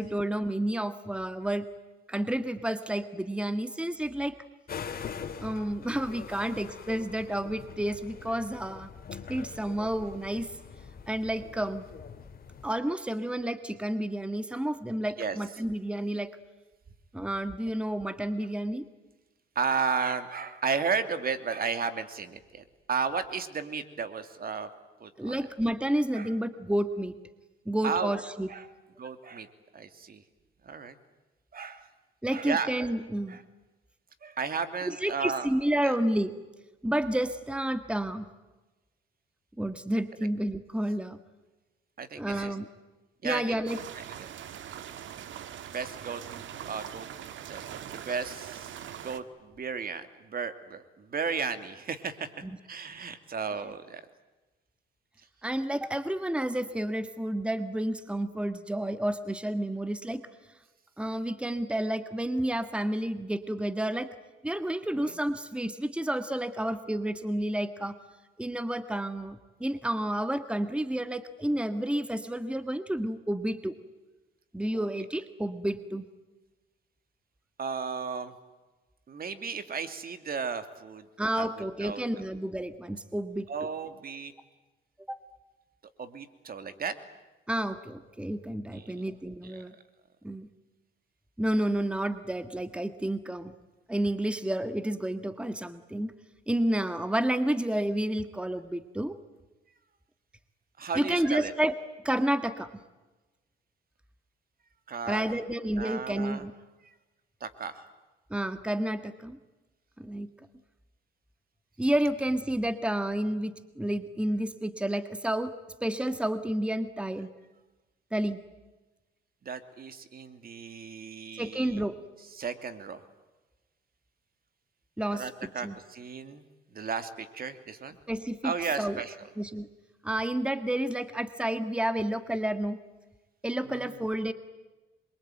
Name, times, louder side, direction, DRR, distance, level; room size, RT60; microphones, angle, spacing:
voice 1, 0.0-1.7 2.1-4.4 5.4-8.9 9.3-10.6 11.1-11.8 12.6-16.3 17.1-18.9 25.2-27.2 27.7-28.5 32.2-33.4 34.9-36.3 36.8-38.3 39.6-41.2 42.2-42.7 43.2-43.8 52.4-52.5 55.4-60.2 61.0-64.1 64.4-68.0 68.4-73.8 74.5-76.1 81.2-83.5 85.1-85.2 87.5-89.8 90.2-90.5 91.4-93.5 93.9-96.1 96.5-99.2 101.0-101.7 102.0-102.7 105.1-106.5 108.3-109.4 110.0-110.3 111.8-115.5 115.8-117.3 118.1-118.4 121.4-122.0 125.0-125.3 125.6-125.8 128.1-128.5 128.8-129.0 129.4-129.7 130.0-132.8 133.4-134.3, right 1 dB, 5° right, 10 dB, 1.8 m, -30 dB
sound 1, 4.7-12.7, left 6 dB, 50° left, 3.0 m, -43 dB
voice 2, 19.5-24.7 25.0-25.4 26.1-26.3 27.8-28.1 28.5-28.7 29.0-30.2 30.6-30.9 31.5-31.9 32.3-32.7 33.3-33.4 34.2-35.5 35.8-35.9 42.0-42.6 43.2-43.6 44.2-44.3 45.7-46.2 46.6-47.1 47.5-48.7 49.0-52.3 52.7-54.0 65.0-65.1 74.7-74.9 77.6-78.3 79.1-81.1 81.4-82.0 83.5-84.3 86.0-86.9 88.7-89.0 89.5-89.6 100.8-101.5 104.9-105.4 105.8-106.5 107.4-107.8 119.4-121.8 122.3-123.0 125.1-126.4 126.7-128.0 128.4-129.1 133.6-134.0, right 5 dB, 50° right, 10 dB, 2.7 m, -34 dB
sound 2, 43.7-49.2, right 9 dB, 75° right, 1.8 m, -42 dB
26.5 x 24.0 x 9.2 m, 1.1 s
cardioid pair, 90°, 20 cm